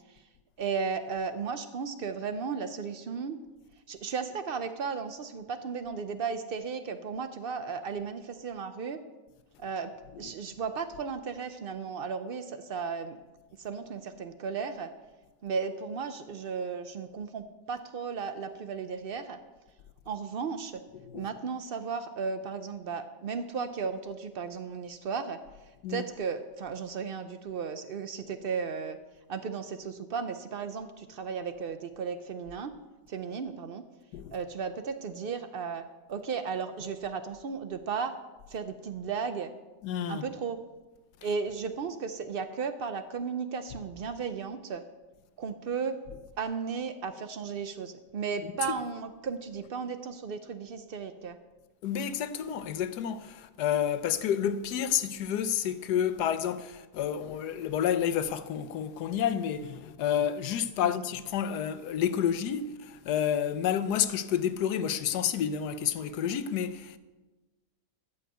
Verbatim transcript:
Et euh, moi, je pense que vraiment, la solution... Je, je suis assez d'accord avec toi dans le sens où il ne faut pas tomber dans des débats hystériques. Pour moi, tu vois, euh, aller manifester dans la rue, euh, je ne vois pas trop l'intérêt finalement. Alors oui, ça, ça, ça montre une certaine colère, mais pour moi, je, je, je ne comprends pas trop la, la plus-value derrière. En revanche, maintenant savoir, euh, par exemple, bah, même toi qui as entendu par exemple mon histoire, peut-être que, enfin, j'en sais rien du tout euh, si tu étais euh, un peu dans cette sauce ou pas, mais si par exemple tu travailles avec euh, des collègues féminins, féminines, pardon, euh, tu vas peut-être te dire, euh, ok, alors je vais faire attention de pas faire des petites blagues mmh. un peu trop. Et je pense que il y a que par la communication bienveillante qu'on peut amener à faire changer les choses, mais pas en, comme tu dis, pas en étant sur des trucs hystériques. Mais exactement, exactement. Euh, parce que le pire, si tu veux, c'est que, par exemple, euh, on, bon là, là, il va falloir qu'on qu'on, qu'on y aille, mais euh, juste, par exemple, si je prends euh, l'écologie, euh, mal, moi, ce que je peux déplorer, moi, je suis sensible évidemment à la question écologique, mais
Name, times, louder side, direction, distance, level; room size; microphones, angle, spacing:
voice 1, 0.6-3.4 3.9-9.0 9.6-13.2 13.6-14.9 15.4-19.4 20.1-20.8 21.1-25.4 25.9-29.0 29.3-32.7 33.1-33.8 34.3-38.2 38.5-39.5 40.1-40.7 41.2-44.8 45.4-46.0 46.4-51.4 60.8-60.9, right 5 dB, 85° right, 0.5 m, -35 dB
voice 2, 39.8-40.2 48.4-48.5 51.8-67.0, left 9 dB, 75° left, 1.3 m, -30 dB
14.0 x 5.6 x 7.9 m
omnidirectional pair, 1.8 m